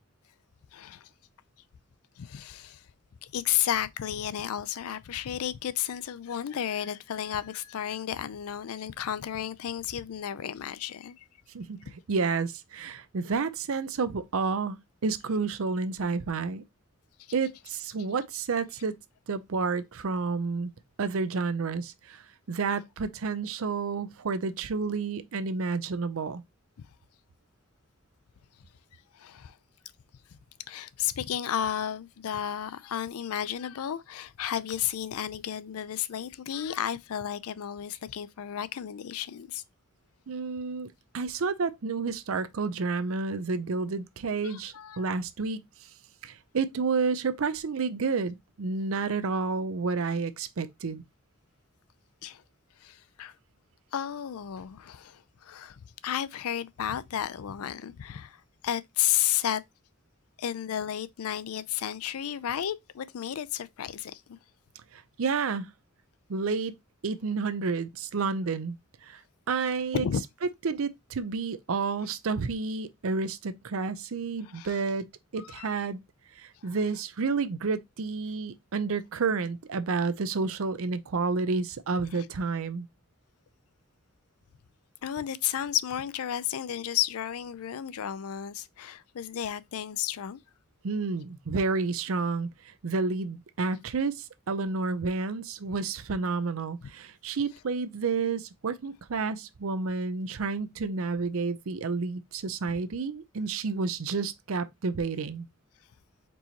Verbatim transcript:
Exactly, and I also appreciate a good sense of wonder, that feeling of exploring the unknown and encountering things you've never imagined. Yes, that sense of awe is crucial in sci fi. It's what sets it apart from other genres, that potential for the truly unimaginable. Speaking of the unimaginable, have you seen any good movies lately? I feel like I'm always looking for recommendations. Hmm, I saw that new historical drama, The Gilded Cage, last week. It was surprisingly good, not at all what I expected. Oh, I've heard about that one. It's set in the late nineteenth century, right? What made it surprising? Yeah, late eighteen hundreds London. I expected it to be all stuffy aristocracy, but it had this really gritty undercurrent about the social inequalities of the time. Oh, that sounds more interesting than just drawing room dramas. Was the acting strong? Hmm, very strong. The lead actress, Eleanor Vance, was phenomenal. She played this working class woman trying to navigate the elite society, and she was just captivating.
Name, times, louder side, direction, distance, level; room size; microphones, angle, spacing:
voice 1, 0.7-1.1 2.2-2.8 3.2-11.3 29.1-29.6 30.7-39.6 44.4-45.1 52.2-52.4 52.8-53.3 53.9-59.6 60.4-64.4 69.6-70.2 74.5-74.8 75.4-75.7 76.6-76.8 82.1-82.3 85.0-90.4, left 10 dB, 75° left, 0.4 m, -33 dB
voice 2, 11.5-16.6 17.3-19.0 19.3-20.7 21.0-26.4 40.3-45.9 46.2-51.0 64.9-65.7 66.3-66.7 67.0-68.7 69.0-69.2 69.5-70.1 70.6-75.1 75.3-76.0 76.4-82.9 90.8-105.5, right 4 dB, 70° right, 0.5 m, -30 dB
4.6 x 4.0 x 2.9 m
head